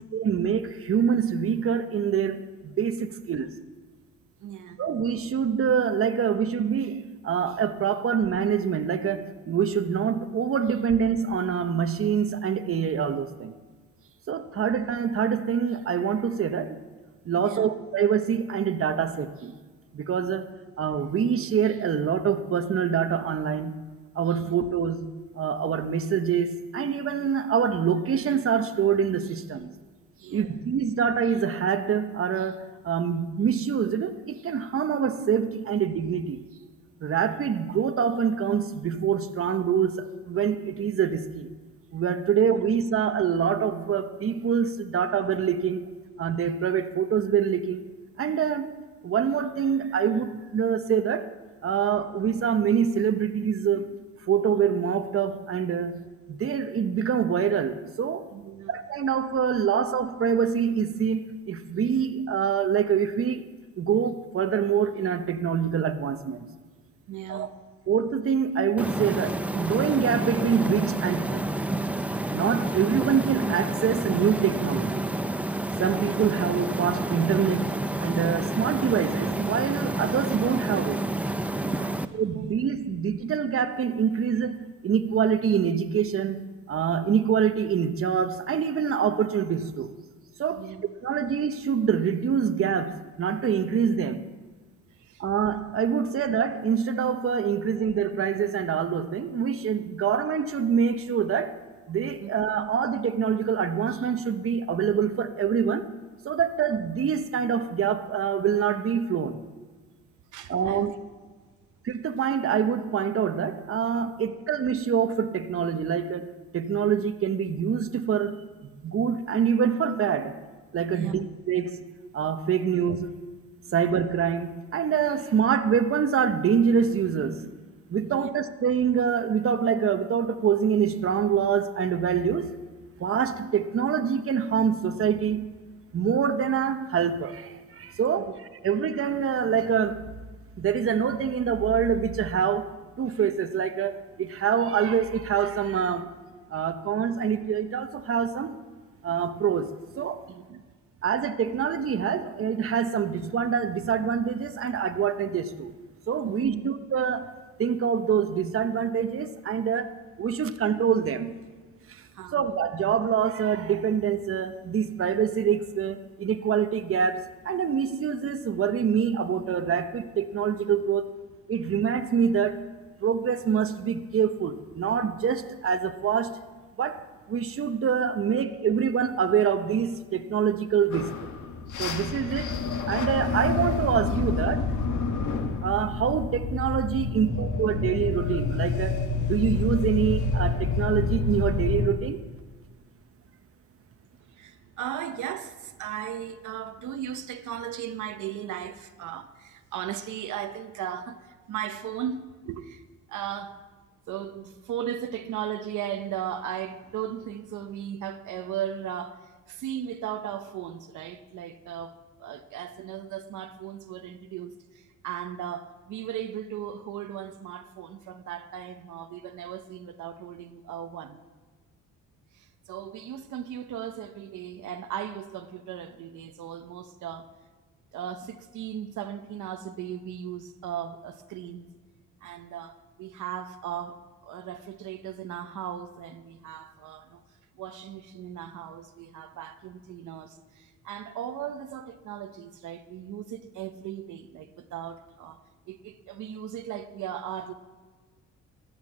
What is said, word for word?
They make humans weaker in their basic skills. Yeah. So we should uh, like uh, we should be uh, a proper management, like uh, we should not over dependence on our machines and A I, all those things. So third time, third thing I want to say that loss Yeah. of privacy and data safety, because uh, uh, we share a lot of personal data online, our photos, uh, our messages, and even our locations are stored in the systems. If Yeah. this data is hacked or um, misused, it can harm our safety and dignity. Rapid growth often comes before strong rules when it is a risky. Where today we saw a lot of uh, people's data were leaking, uh, their private photos were leaking, and uh, one more thing I would uh, say that uh, we saw many celebrities' uh, photo were mopped up and uh, there it become viral. So that kind of uh, loss of privacy is seen if we uh, like if we go furthermore in our technological advancements. Yeah. Fourth thing I would say that growing gap between rich and poor. Not everyone can access new technology. Some people have fast internet and uh, smart devices, while others don't have it. So this digital gap can increase inequality in education, uh, inequality in jobs, and even opportunities too. So Yeah. technology should reduce gaps, not to increase them. Uh, I would say that instead of uh, increasing their prices and all those things, we should government should make sure that they uh, all the technological advancements should be available for everyone, so that uh, these kind of gap uh, will not be flown. I think. Um, Fifth point, I would point out that uh, ethical misuse of technology, like uh, technology can be used for good and even for bad, like uh, Yeah. deep fakes, uh, fake news, cybercrime, and uh, smart weapons are dangerous users. Without Yeah. us saying, uh, without like, uh, without posing any strong laws and values, fast technology can harm society more than a helper. So everything uh, like uh, there is a no thing in the world which have two faces. Like uh, it have always it has some uh, uh, cons and it, it also has some uh, pros. So as a technology has it has some disadvan- disadvantages and advantages too. So we should uh, think of those disadvantages and uh, we should control them. So Um, uh, job loss, uh, dependence, uh, these privacy risks, uh, inequality gaps, and uh, misuses worry me about uh, rapid technological growth. It reminds me that progress must be careful, not just as a fast, but we should uh, make everyone aware of these technological risks. So this is it, and uh, I want to ask you that uh, how technology improve your daily routine. Like, uh, do you use any uh, technology in your daily routine? Uh, yes, I uh, do use technology in my daily life. Uh, honestly, I think uh, my phone. Uh, so phone is a technology, and uh, I don't think so. We have ever uh, seen without our phones, right? Like uh, uh, as soon as the smartphones were introduced, and uh, we were able to hold one smartphone. From that time, uh, we were never seen without holding uh, one. So we use computers every day, and I use computer every day. So almost uh, uh, sixteen, seventeen hours a day we use uh, uh, screens, and uh, we have uh, uh, refrigerators in our house, and we have uh, you know, washing machine in our house. We have vacuum cleaners, and all these are technologies, right? We use it every day, like without uh, it, it. We use it like we are our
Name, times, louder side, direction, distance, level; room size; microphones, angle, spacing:
voice 1, 0.0-3.6 4.8-13.5 14.3-16.8 17.2-19.5 19.9-23.9 24.1-29.7 30.3-36.4 37.0-41.5 41.9-45.9 46.2-47.9 48.2-51.3 51.6-54.0 54.3-58.3 58.7-63.5 63.8-66.5 67.3-67.5 67.9-71.5 72.3-75.0 75.8-81.0 82.1-89.9 90.4-90.7 91.0-94.4 95.2-105.9 106.2-109.5 110.5-110.9 111.8-118.4 118.8-120.4 120.7-121.9 122.1-123.2 123.7-127.5 127.9-132.6 133.0-135.5 135.9-138.3 138.6-140.1 140.6-146.1 146.5-148.6 149.0-150.2 151.0-155.7 156.1-161.3 161.9-162.0 162.3-171.1 171.5-172.7 173.0-176.4 176.8-181.2 181.8-182.6 182.9-184.6 185.6-192.2, right 7 dB, 45° right, 1.0 m, -25 dB
voice 2, 4.4-4.8 17.4-17.7 20.3-20.4 24.4-24.5 30.2-30.6 58.3-58.7 67.1-67.5 81.6-82.2 90.5-90.8 94.9-95.2 102.2-102.3 110.3-110.9 120.9-121.3 123.7-123.8 128.1-128.3 138.2-138.4 150.3-150.6 156.2-156.7 162.1-162.5 184.0-184.4 186.9-187.2 194.2-203.6 204.1-221.2 222.3-227.3 227.9-231.7 232.2-237.2 237.5-247.5, right 10 dB, 75° right, 0.9 m, -37 dB
sound 1, 68.8-82.1, right 1 dB, 5° right, 0.7 m, -29 dB
sound 2, 180.9-191.9, left 4 dB, 75° left, 1.6 m, -28 dB
14.0 x 10.5 x 7.3 m
cardioid pair, 90°, 30 cm